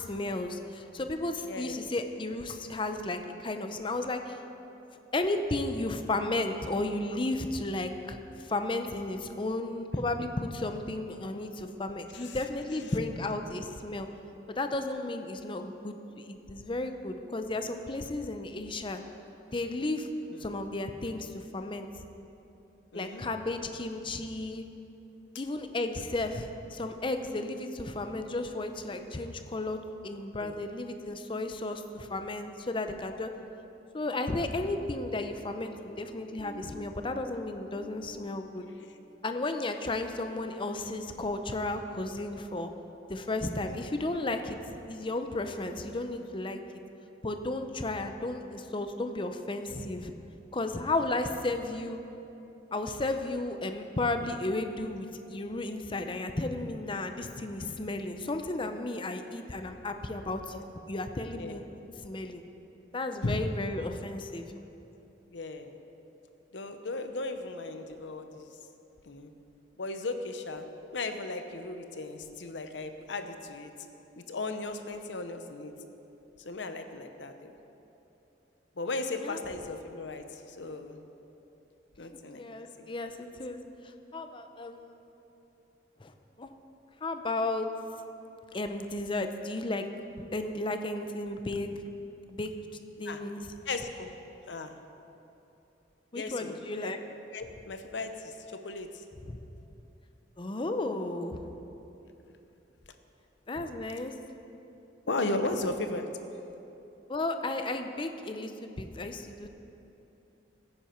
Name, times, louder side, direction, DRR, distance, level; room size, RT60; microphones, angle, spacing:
voice 1, 0.0-4.4 5.1-14.1 14.5-19.0 19.5-20.1 20.4-22.0 22.9-24.6 25.4-29.8 30.0-33.3 33.9-38.7 39.2-42.7 43.1-46.6 47.2-50.1 50.5-52.0 52.7-60.6 60.9-61.6 62.0-62.4 62.9-64.4 79.2-79.4 82.3-83.6 83.8-85.1 86.0-86.1 86.4-86.5 87.0-87.7 88.5-89.9 90.3-91.7 92.3-92.5 93.0-93.4 96.1-97.0 99.3-99.4 100.4-101.4 103.5-104.1 107.1-109.5, left 2 dB, 30° left, 7 dB, 0.7 m, -34 dB
voice 2, 1.4-1.8 12.1-12.4 20.3-20.4 22.9-23.3 30.4-30.6 60.5-60.6 61.3-61.7 63.2-63.4 65.3-65.8 66.5-68.6 69.0-69.3 69.8-70.7 70.9-73.7 74.2-75.7 76.4-77.5 78.8-81.0 82.0-82.9 93.1-93.2 93.6-94.1 94.5-94.8 96.1-96.6 96.8-96.9 97.3-99.0 103.6-103.7 105.1-106.1, left 2 dB, 85° left, 8 dB, 0.8 m, -36 dB
sound 1, 35.8-40.5 40.9-41.2 41.7-41.9, left 1 dB, 80° right, 2.5 m, -53 dB
16.0 x 9.8 x 4.5 m, 2.9 s
head